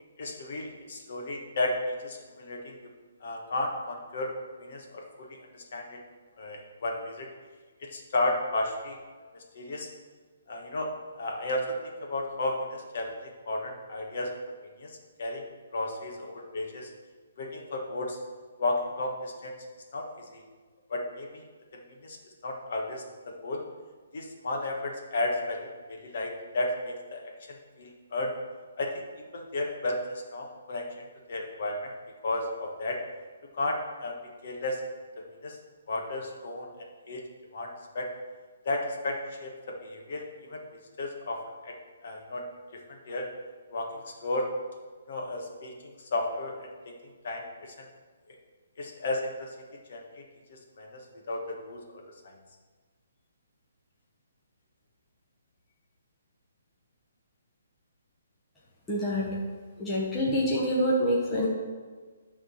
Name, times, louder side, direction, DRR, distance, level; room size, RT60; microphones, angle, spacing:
voice 1, 0.2-2.9 3.2-4.3 4.6-6.0 6.4-7.3 7.8-9.0 9.5-9.9 10.5-10.9 11.2-14.3 14.8-14.9 15.2-15.4 15.7-16.9 17.4-18.2 18.6-19.5 19.9-20.1 20.3-20.4 20.9-21.4 22.0-22.2 22.4-23.0 23.4-23.6 24.1-27.2 27.5-28.3 28.8-29.0 29.3-30.9 31.3-31.9 32.2-33.0 33.6-34.2 34.4-34.8 35.3-35.6 35.9-36.7 37.1-37.2 37.5-38.1 38.6-39.5 39.8-40.6 41.0-41.7 42.0-42.4 42.9-43.3 43.7-44.5 45.1-46.9 47.2-47.7 48.8-49.5 49.9-50.2 50.5-51.0 51.3-51.8, left 2 dB, 45° left, 0 dB, 1.4 m, -33 dB
voice 2, 58.9-59.3 59.8-61.5, equal, 5° left, -8 dB, 1.0 m, -26 dB
9.8 x 3.8 x 6.4 m, 1.4 s
hypercardioid pair, 175°, 0 cm